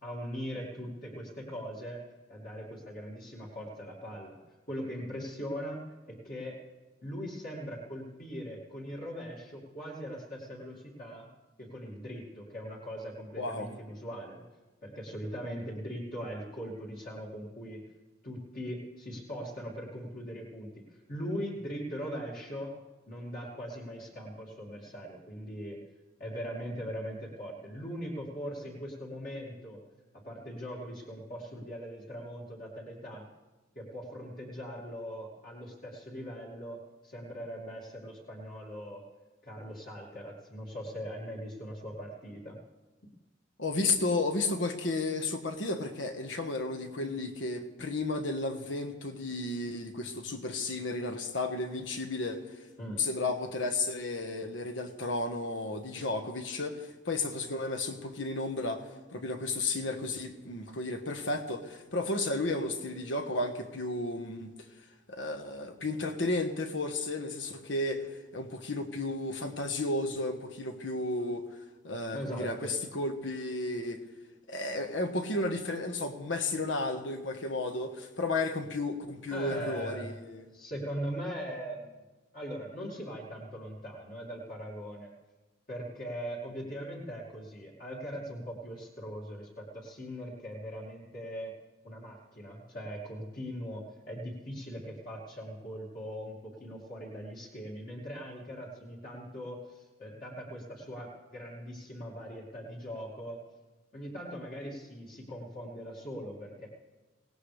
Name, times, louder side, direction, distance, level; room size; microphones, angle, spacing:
voice 1, 0.0-2.0 2.3-4.4 4.7-5.8 6.1-6.6 7.0-11.3 11.6-14.4 14.8-17.8 18.2-20.8 21.1-22.8 23.1-25.8 26.2-29.8 30.1-33.3 33.7-39.0 39.4-42.6 43.0-43.1 52.8-53.0 72.1-72.7 79.3-80.1 80.5-82.0 82.3-85.1 85.7-91.5 91.8-103.4 103.9-106.7, equal, 50° left, 2.3 m, -40 dB
voice 2, 13.4-13.7 43.6-52.5 53.0-64.5 65.1-71.5 71.8-74.0 74.5-80.4, left 2 dB, 75° left, 1.4 m, -33 dB
23.5 x 18.0 x 3.4 m
head